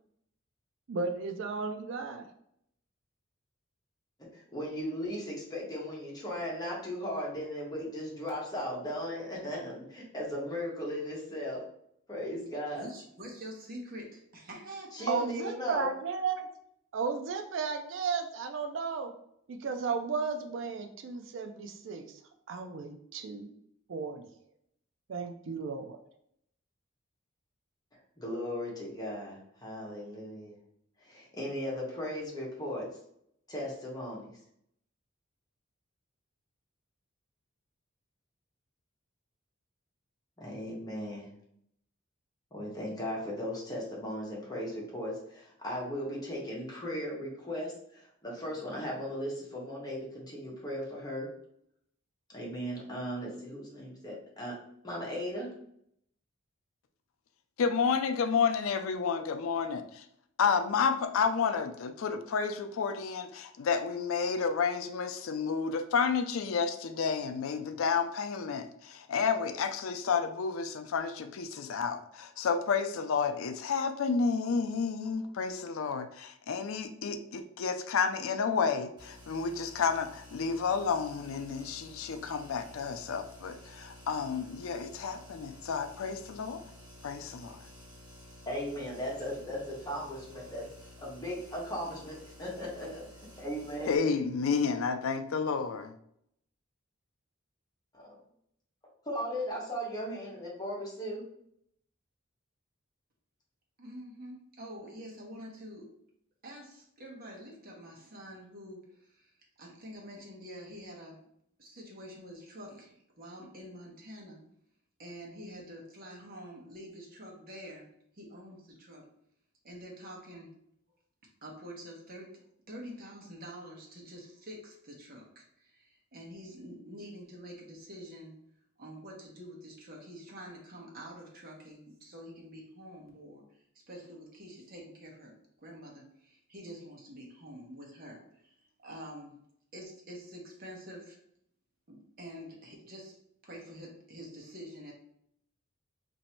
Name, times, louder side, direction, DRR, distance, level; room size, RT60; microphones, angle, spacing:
voice 1, 0.9-2.3 15.1-16.5 16.9-19.1 19.5-22.2 22.5-23.5 23.9-24.3 25.1-26.0, right 5 dB, 65° right, 6 dB, 0.4 m, -34 dB
voice 2, 4.2-11.6 12.1-12.9 14.9-15.9 28.2-30.6 31.0-32.9 33.5-34.3 40.4-41.3 42.5-51.3 52.3-54.6 54.8-55.5 88.5-90.7 91.0-93.1 93.4-94.0 97.9-98.2 99.0-101.2, equal, 20° left, -4 dB, 1.1 m, -37 dB
voice 3, 12.7-15.3 103.8-105.9 106.4-111.2 111.6-114.4 115.0-119.0 119.6-120.5 121.4-128.4 128.8-135.3 135.6-138.5 138.8-139.4 139.7-141.2 141.9-143.2 143.4-144.9, equal, 45° right, -1 dB, 1.1 m, -47 dB
voice 4, 57.6-60.0 60.4-86.6 87.0-87.6 93.9-95.9, left 5 dB, 85° left, 8 dB, 0.4 m, -31 dB
sound 1, 79.0-94.0, left 1 dB, 25° right, 1.6 m, -52 dB
3.0 x 2.7 x 4.3 m, 0.72 s
head